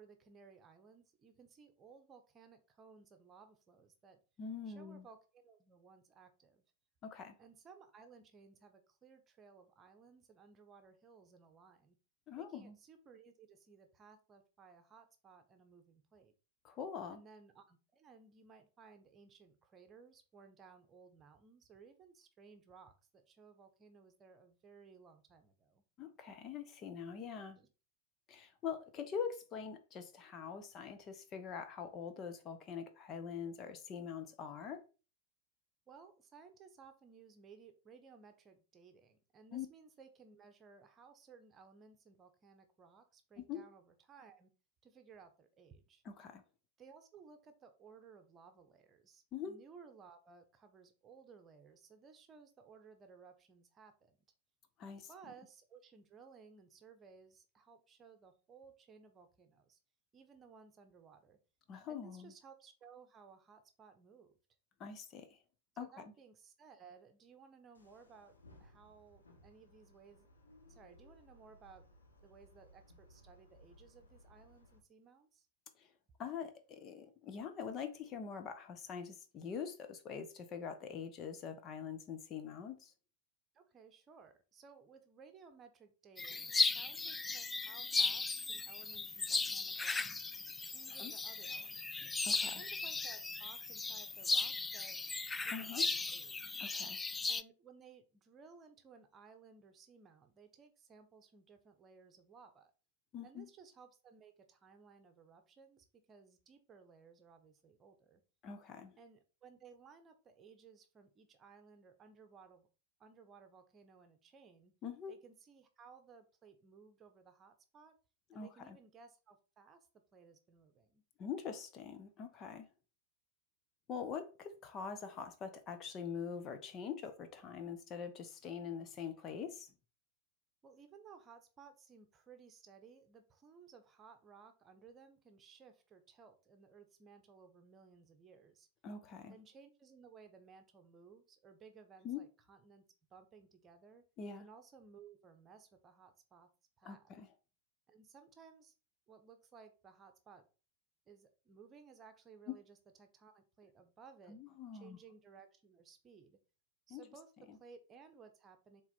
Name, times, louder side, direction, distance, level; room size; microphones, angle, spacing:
voice 1, 0.0-4.2 4.7-6.6 7.4-12.0 12.4-16.3 17.1-25.8 27.6-27.7 35.9-44.5 44.8-46.0 46.8-54.2 55.1-59.8 60.1-61.4 61.9-64.3 65.8-70.3 70.7-71.9 72.2-75.5 83.5-90.2 90.6-92.0 92.5-96.6 97.3-102.7 103.2-108.2 109.0-112.7 113.0-114.7 115.1-118.0 118.3-121.0 130.6-138.7 139.3-142.8 143.1-144.0 144.4-146.5 146.8-147.1 147.9-148.7 149.1-150.5 151.1-154.4 154.7-156.4 156.9-158.8, right 5 dB, 25° right, 1.2 m, -60 dB
voice 2, 4.4-5.1 7.0-7.3 12.3-12.8 16.6-17.2 26.0-27.6 28.3-34.8 39.5-39.7 43.4-43.6 46.0-46.4 49.3-49.5 54.8-55.1 61.7-62.3 64.8-65.4 65.8-66.0 75.8-75.9 76.2-82.9 90.9-91.1 92.2-92.6 95.5-95.9 96.6-97.0 103.1-103.5 108.4-109.0 114.8-115.1 118.3-118.8 121.2-122.7 123.9-129.7 138.8-139.4 142.0-142.2 144.2-144.5 146.8-147.3 152.5-152.6 154.3-155.0 156.9-157.0 157.5-157.6, left 7 dB, 30° left, 1.0 m, -44 dB
sound 1, 67.7-74.8, left 1 dB, 75° left, 1.8 m, -63 dB
sound 2, 86.2-97.4, left 4 dB, 10° left, 0.4 m, -36 dB
7.2 x 3.9 x 4.2 m
figure-of-eight pair, 90°, 0 cm